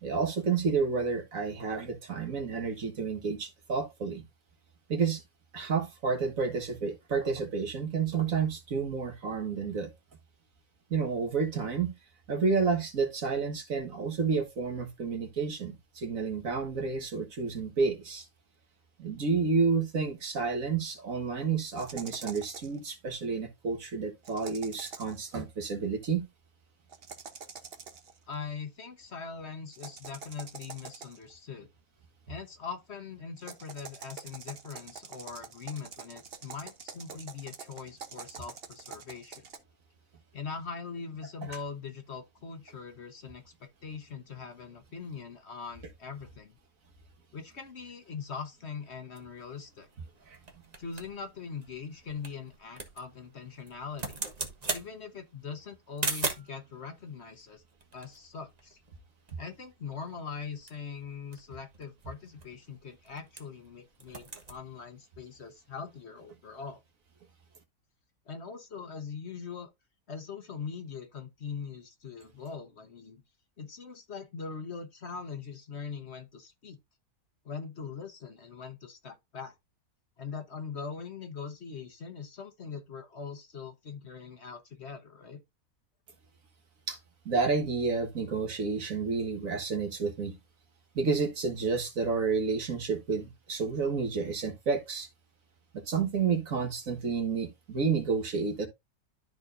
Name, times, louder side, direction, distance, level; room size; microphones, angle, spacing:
voice 1, 0.0-4.2 4.9-5.2 5.5-9.9 10.9-11.9 12.3-18.3 19.0-26.3 50.3-50.4 86.9-87.0 87.3-90.4 91.0-95.1 95.7-98.7, right 5 dB, 65° right, 2.0 m, -30 dB
sound 1, 21.8-22.8 24.2-25.2 26.9-28.2 29.7-31.3 33.4-39.6, right 5 dB, 45° right, 1.1 m, -45 dB
voice 2, 28.3-31.7 32.3-39.5 40.3-46.6 47.3-49.9 50.8-54.2 54.7-57.6 57.9-58.8 59.4-66.8 68.3-69.7 70.1-73.2 73.6-76.8 77.4-79.5 80.2-85.4, left 5 dB, 50° left, 1.3 m, -42 dB
sound 2, 49.1-56.6 57.4-59.0 59.3-59.4 59.7-60.0 60.4-63.7 63.9-64.6, right 3 dB, 30° right, 1.3 m, -40 dB
13.0 x 4.3 x 2.6 m
omnidirectional pair, 1.5 m